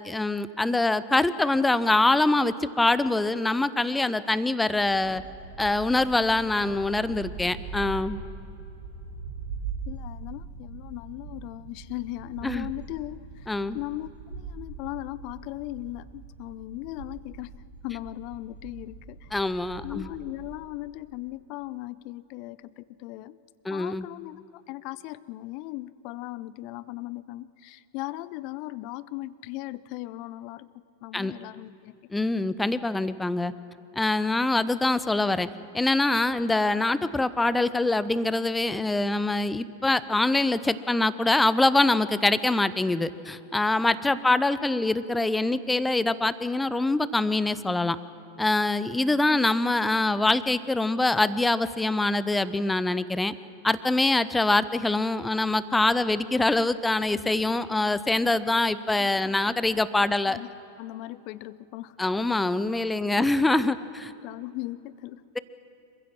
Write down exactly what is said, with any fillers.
ம் அந்த கருத்த வந்து அவங்க ஆழமா வச்சு பாடும்போது, நம்ம கண்லயும் அந்த தண்ணி வர்ற அ உணர்வெல்லாம் நான் உணர்ந்திருக்கேன். ஆ. இல்ல இதெல்லாம் எவ்ளோ நல்ல ஒரு விஷயம் இல்லையா? நம்ம வந்துட்டு ஆ. நம்ம குழந்தைங்க இப்பலாம் அதெல்லாம் பார்க்குறதே இல்ல. அவங்க எங்க இதெல்லாம் கேட்குறாங்க? அந்த மாரி தான் வந்துட்டு இருக்கு. ஆமா. ஆனா இதெல்லாம் வந்துட்டு கண்டிப்பா அவங்க கேட்டு கத்துக்கிட்டு ம். பார்க்கணும்னு எனக்கும் எனக்கு ஆசையா இருக்குங்க. ஏன் இப்பலாம் வந்துட்டு இதெல்லாம் பண்ண மாட்டேங்கிறாங்க? யாராவது இதெல்லாம் ஒரு டாக்குமெண்ட்ரியா எடுத்தா எவ்ளோ நல்லாயிருக்கும். கண் நம்மளும் எல்லாரும் நெறைய கேட்கலாம். ம். கண்டிப்பா, கண்டிப்பாங்க. அ நான் அதுதான் சொல்ல வரேன். என்னன்னா, இந்த நாட்டுப்புற பாடல்கள் அப்படிங்கிறதுவே அ நம்ம இப்ப ஆன்லைன்ல செக் பண்ணா கூட அவ்வளவா நமக்கு கிடைக்க மாட்டேங்குது. அ மற்ற பாடல்கள் இருக்கிற எண்ணிக்கையில இத பார்த்தீங்கன்னா, ரொம்ப கம்மின்னே சொல்லலாம். அ இதுதான் நம்ம அ வாழ்க்கைக்கு ரொம்ப அத்தியாவசியமானது அப்படின்னு நான் நெனைக்கிறேன். அர்த்தமே அற்ற வார்த்தைகளும், நம்ம காத வெடிக்கிற அளவுக்கான இசையும் அ சேர்ந்தது தான் இப்ப நாகரீக பாடல். அந்த மாரி போயிட்டுருக்கு இப்பலாம். ஆமா, உண்மையிலேங்க. ராகம் எதுன்னே தெரியல.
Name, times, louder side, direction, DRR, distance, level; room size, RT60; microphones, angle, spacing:
voice 1, 0.0-5.2 5.6-8.2 12.4-12.7 13.5-13.8 19.3-20.1 23.6-24.1 31.1-31.3 32.1-33.5 33.9-35.5 35.7-48.0 48.4-53.3 53.6-60.4 62.0-64.1, left 2 dB, 5° left, 16 dB, 0.7 m, -24 dB
sound 1, 4.7-20.4, right 4 dB, 85° right, 6.5 m, -41 dB
voice 2, 9.9-17.5 17.8-19.3 19.8-23.4 23.7-30.7 31.0-32.0 44.2-44.4 49.3-49.4 59.0-59.4 59.7-60.5 60.8-62.0 63.1-63.3 64.2-65.3, left 17 dB, 45° left, 19 dB, 0.5 m, -38 dB
26.5 x 15.5 x 7.4 m, 3.0 s
figure-of-eight pair, 90°, 0 cm